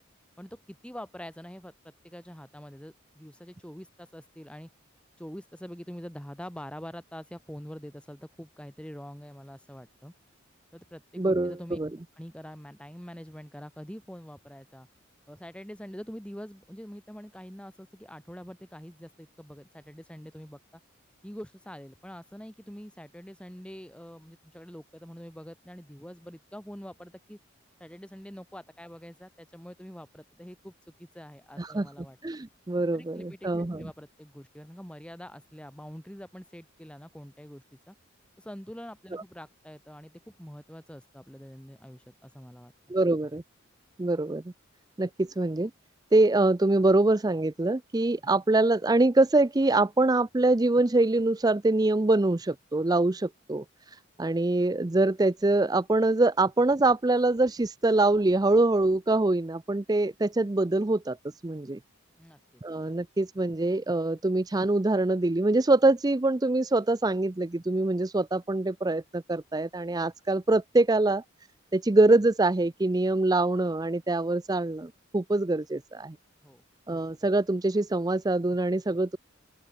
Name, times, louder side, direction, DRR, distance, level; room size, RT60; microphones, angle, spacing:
voice 1, 0.4-4.7 5.2-10.1 10.7-11.8 12.2-14.9 15.3-20.8 21.2-27.4 27.8-30.7 31.0-32.2 32.9-38.0 38.4-42.7 62.2-62.9 76.4-76.6, equal, 5° left, 1.9 m, -45 dB
voice 2, 11.2-11.9 31.6-31.9 32.2-33.9 39.1-39.2 42.9-43.4 44.0-44.4 45.0-45.7 46.1-61.8 62.6-71.2 71.7-76.2 76.9-79.2, right 2 dB, 20° right, 0.5 m, -24 dB
open air
head